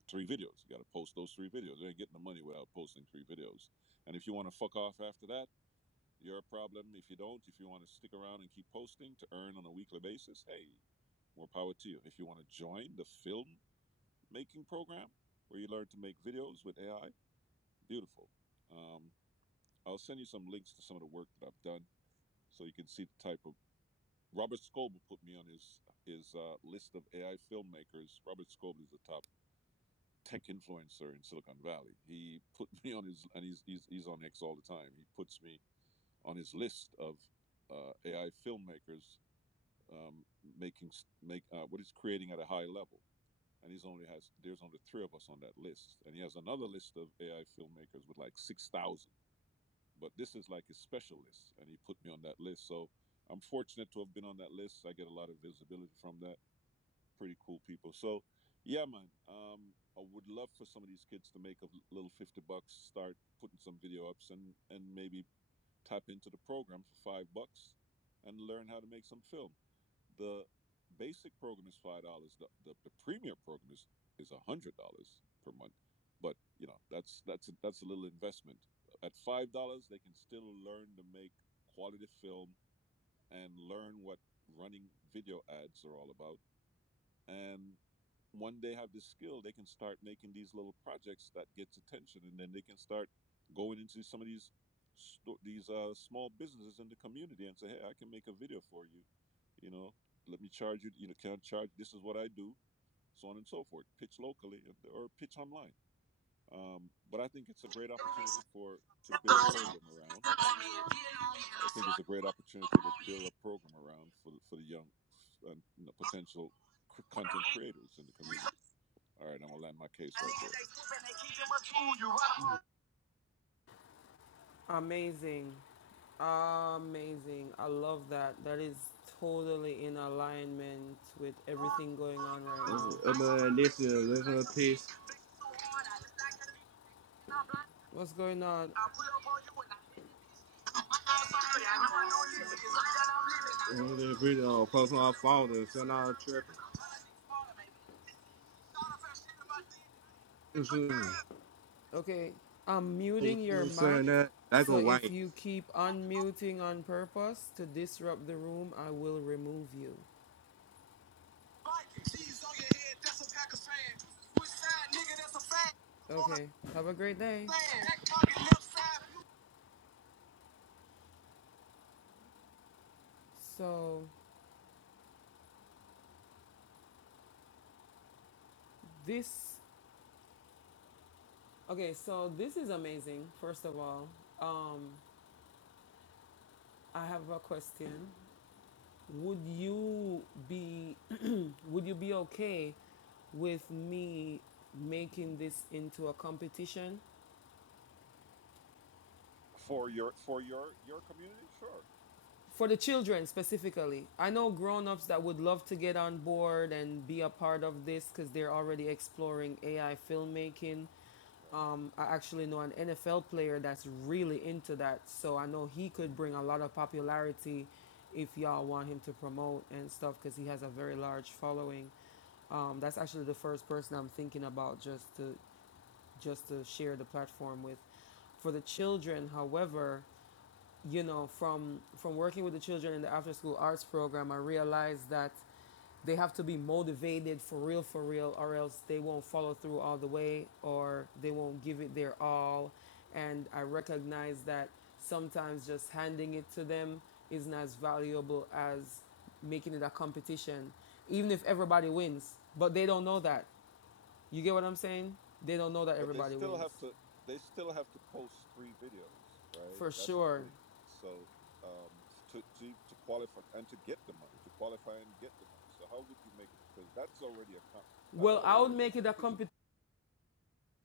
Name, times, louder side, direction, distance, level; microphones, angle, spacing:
voice 1, 0.1-3.7 4.1-5.5 6.2-10.8 11.4-13.6 14.3-15.1 15.5-17.1 17.9-18.3 18.7-19.1 19.8-21.9 22.5-23.5 24.3-25.8 26.1-29.2 30.2-35.6 36.2-37.3 37.7-39.2 39.9-42.9 43.6-49.0 50.0-52.9 53.3-56.4 57.2-58.2 58.7-63.1 63.4-65.2 65.8-67.7 68.2-69.5 70.2-70.5 70.9-73.8 74.2-75.2 75.4-75.7 76.2-76.3 76.6-78.6 79.0-81.3 81.8-82.5 83.3-84.2 84.5-86.4 87.3-87.8 88.3-93.1 93.5-94.5 95.0-99.0 99.6-99.9 100.3-102.5 103.2-105.7 106.5-110.2 111.6-112.8 113.1-116.5 116.9-118.5 119.2-120.5 199.5-201.8 211.4-211.6 256.0-256.9 257.2-259.2 259.5-260.1 260.4-260.5 260.9-261.3 261.6-262.8 263.1-264.3 264.6-265.5 265.8-266.5 266.8-267.8 268.2-268.7, right 2 dB, 35° right, 3.5 m, -48 dB
voice 2, 108.0-108.4 109.1-109.7 110.2-112.0 112.7-113.3 116.0-116.1 117.2-117.6 118.2-118.5 120.1-122.6 131.6-131.9 132.2-136.6 137.3-137.7 138.8-139.8 140.7-147.0 147.3-147.7 148.7-149.8 150.5-151.2 153.2-155.1 155.9-156.2 161.6-164.1 164.3-165.7 166.1-166.4 167.5-169.2, right 8 dB, 80° right, 0.4 m, -33 dB
voice 3, 124.7-125.6 126.2-133.0 137.3-137.4 137.9-138.8 140.0-140.2 147.9-148.0 151.9-152.4 152.7-154.0 154.7-160.0 166.1-166.5 166.7-167.5 173.6-174.1 178.8-179.5 181.7-185.0 186.9-188.3 189.1-192.7 193.3-194.4 194.7-197.0 202.5-210.9 211.1-211.2 211.5-221.9 222.5-225.4 226.2-227.8 228.1-228.2 228.4-230.1 230.8-235.7 236.0-244.7 245.1-247.0 247.3-248.9 249.4-250.7 251.1-253.5 254.3-256.5 259.8-260.5 268.1-269.5, left 8 dB, 65° left, 0.3 m, -37 dB
head